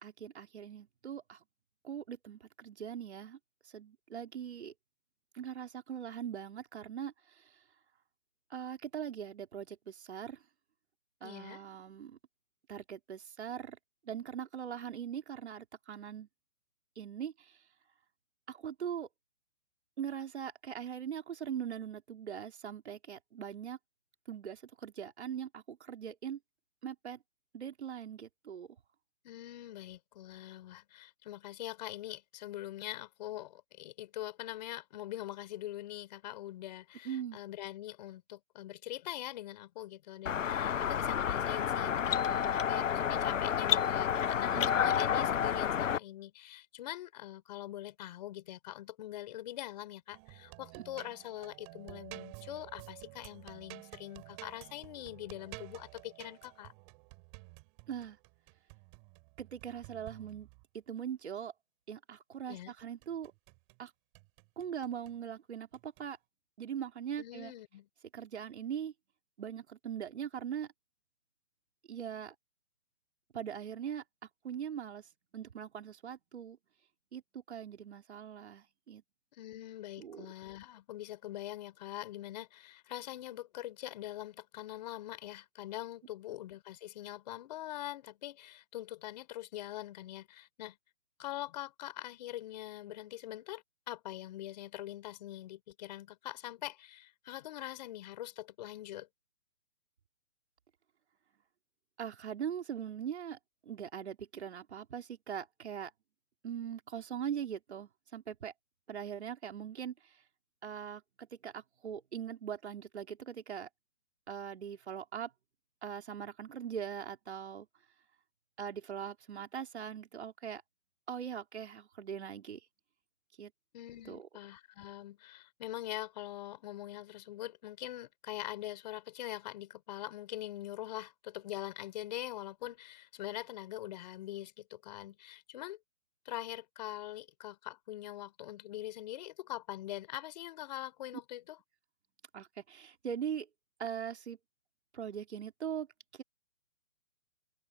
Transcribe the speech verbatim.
Akhir-akhir ini tuh aku di tempat kerja nih ya, sed lagi ngerasa kelelahan banget karena, eee, kita lagi ada project besar, Iya, mmm, target besar dan karena kelelahan ini, karena ada tekanan ini, aku tuh ngerasa kayak akhir-akhir ini aku sering nunda-nunda tugas sampai kayak banyak tugas atau kerjaan yang aku kerjain mepet deadline gitu. mmm, baiklah. Wah, terima kasih ya, Kak, ini sebelumnya aku i itu, apa namanya, mau bilang makasih dulu nih, Kakak udah, Mhm, eee, berani untuk, eee, bercerita ya dengan aku gitu, dan aku bisa ngerasain sih betapa, apa ya, maksudnya capeknya gitu ya, karena semuanya dia sendirian selama ini. Cuman, eee, kalau boleh tahu gitu ya, Kak, untuk menggali lebih dalam ya, Kak, waktu mhm. rasa lelah itu mulai muncul, apa sih, Kak, yang paling sering Kakak rasain nih di dalam tubuh atau pikiran Kakak? Nah, ketika rasa lelah mun itu muncul, yang aku Ya? rasakan itu, aku nggak mau ngelakuin apa-apa, Kak. Jadi makanya kayak Mmm, si kerjaan ini banyak tertundanya karena ya pada akhirnya akunya males untuk melakukan sesuatu. Itu, Kak, yang jadi masalah, mmm, gitu. baiklah. Aku bisa kebayang ya, Kak, gimana rasanya bekerja dalam tekanan lama ya. Kadang tubuh udah kasih sinyal pelan-pelan, tapi tuntutannya terus jalan kan ya. Nah, kalau Kakak akhirnya berhenti sebentar, apa yang biasanya terlintas nih di pikiran Kakak sampai Kakak tuh ngerasa nih harus tetap lanjut? Ah, kadang sebenarnya nggak ada pikiran apa-apa sih, Kak, kayak, mmm, kosong aja gitu, sampai pe pada akhirnya kayak mungkin Eee, ketika aku inget buat lanjut lagi tuh ketika, eee, di-follow up, eee, sama rekan kerja atau, eee, di-follow up sama atasan gitu, aku kayak, "Oh ya oke aku kerjain lagi." Gitu. Mmm, paham. Memang ya kalau ngomongin hal tersebut mungkin kayak ada suara kecil ya Kak di kepala mungkin yang nyuruh lah tetap jalan aja deh walaupun sebenarnya tenaga udah habis gitu kan. Cuman terakhir kali Kakak punya waktu untuk diri sendiri itu kapan? Dan apa sih yang Kakak lakuin waktu itu? Oke. Jadi, eee, si project ini tuh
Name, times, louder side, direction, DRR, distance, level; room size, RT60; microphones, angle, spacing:
voice 1, 0.0-1.4 1.8-3.4 3.7-4.7 5.3-7.4 8.5-10.4 11.2-12.2 12.7-13.8 14.1-16.3 17.0-17.6 18.5-19.1 20.0-23.8 24.3-26.4 26.8-27.2 27.5-28.7 37.0-37.4 44.5-44.7 50.7-50.8 57.9-58.2 59.4-60.5 60.7-61.5 61.9-63.3 63.8-63.9 64.6-66.2 66.6-67.5 68.1-68.9 69.4-70.7 71.9-72.3 73.3-74.0 74.4-75.0 75.3-76.6 77.1-77.2 77.5-79.0 80.0-80.3 102.0-103.4 103.7-105.9 106.4-108.5 108.9-109.9 110.6-113.7 114.3-115.3 115.8-117.7 118.6-120.6 121.1-122.6 123.4-123.5 124.1-124.3 142.3-143.5 143.8-144.4 144.9-145.9, right 8 dB, 50° right, 3.9 m, -41 dB
voice 2, 11.2-11.6 29.2-56.7 62.5-62.7 67.2-67.9 79.4-90.8 91.2-99.1 123.7-135.8 136.2-141.6, left 14 dB, 30° left, 4.8 m, -43 dB
sound 1, 40.3-46.0, left 8 dB, 65° left, 0.8 m, -30 dB
sound 2, 50.1-60.8 62.6-63.8 64.1-65.2 65.7-66.1, right 37 dB, 20° right, 6.2 m, -52 dB
open air
hypercardioid pair, 155°, 41 cm